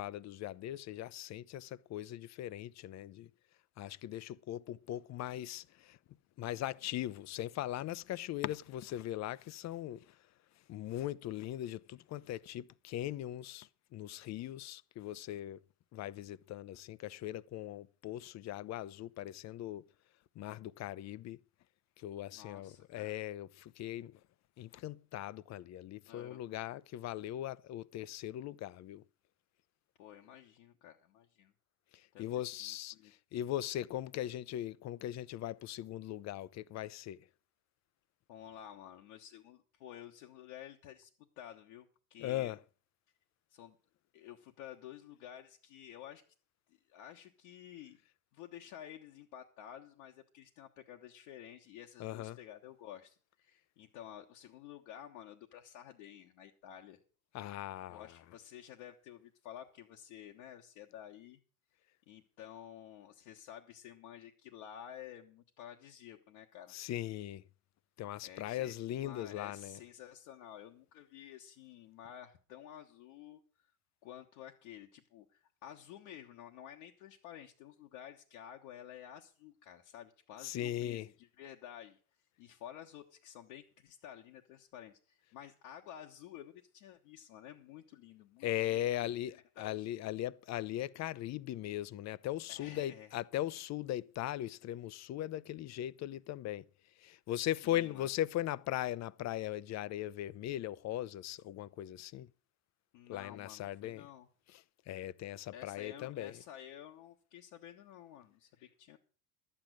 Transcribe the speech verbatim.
dos veadeiros, você já sente essa coisa diferente, né? De, acho que deixa o corpo um pouco mais, mais ativo. Sem falar nas cachoeiras que você vê lá, que são muito lindas, de tudo quanto é tipo. Canyons nos rios, que você vai visitando, assim. Cachoeira com um poço de água azul, parecendo Mar do Caribe. Que eu, assim, Nossa, eu, é, eu fiquei encantado com ali. Ali foi é. um lugar que valeu a, o terceiro lugar, viu? Pô, eu imagino, cara, imagino. E você, e você, como que a gente, como que a gente vai pro segundo lugar? O que que vai ser? Vamos lá, mano. Meu segundo, pô, eu, o segundo lugar ele tá disputado, viu? Porque ah. são, eu fui para dois lugares que eu acho que acho que vou deixar eles empatados, mas é porque eles têm uma pegada diferente e essas uh-huh. duas pegadas eu gosto. Então, ó, o segundo lugar, mano, eu dou pra Sardenha, na Itália. Ah. Eu acho que você já deve ter ouvido falar, porque você, né, você é daí. Então, você sabe, você manja que lá é muito paradisíaco, né, cara? Sim. Tem umas é, praias gente, lindas lá, é né? Sensacional. Eu nunca vi, assim, mar tão azul quanto aquele. Tipo, azul mesmo, não, não é nem transparente. Tem uns lugares que a água, ela é azul, cara, sabe? Tipo, azul mesmo, de verdade. E fora as outras que são bem cristalinas, transparentes. Mas água azul eu nunca tinha visto, mano. É muito lindo. Muito é, lindo. Ali, ali, ali, é, ali é Caribe mesmo, né? Até o, sul é. da, até o sul da Itália, o extremo sul, é daquele jeito ali também. Você foi, Sim, você foi na praia, na praia de areia vermelha ou rosas, alguma coisa assim? Não, lá na mano, Sardenha? Não. É, tem essa, essa praia aí também. Essa aí eu não fiquei sabendo não, mano. Não sabia que tinha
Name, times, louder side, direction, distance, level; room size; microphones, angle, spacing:
voice 1, 0.0-3.3 3.8-6.0 6.4-10.0 10.7-15.6 15.9-19.8 20.4-21.4 22.0-24.2 24.6-29.0 32.2-32.9 33.3-37.2 42.2-42.6 52.0-52.4 57.3-58.1 66.7-67.4 68.0-69.8 80.4-81.1 88.4-96.6 97.0-102.3 103.1-104.1 104.9-106.4, left 13 dB, 40° left, 0.6 m, -39 dB
voice 2, 22.3-23.1 26.1-26.5 30.0-31.5 32.1-33.1 38.3-41.1 41.4-42.6 43.5-43.8 44.1-46.2 46.7-48.0 48.3-57.0 57.9-61.4 62.1-66.8 68.2-73.4 74.0-82.0 82.4-89.9 92.5-93.1 97.3-98.1 102.9-104.3 105.5-109.0, left 10 dB, 70° left, 1.3 m, -52 dB
11.5 x 8.9 x 6.3 m
hypercardioid pair, 85°, 44 cm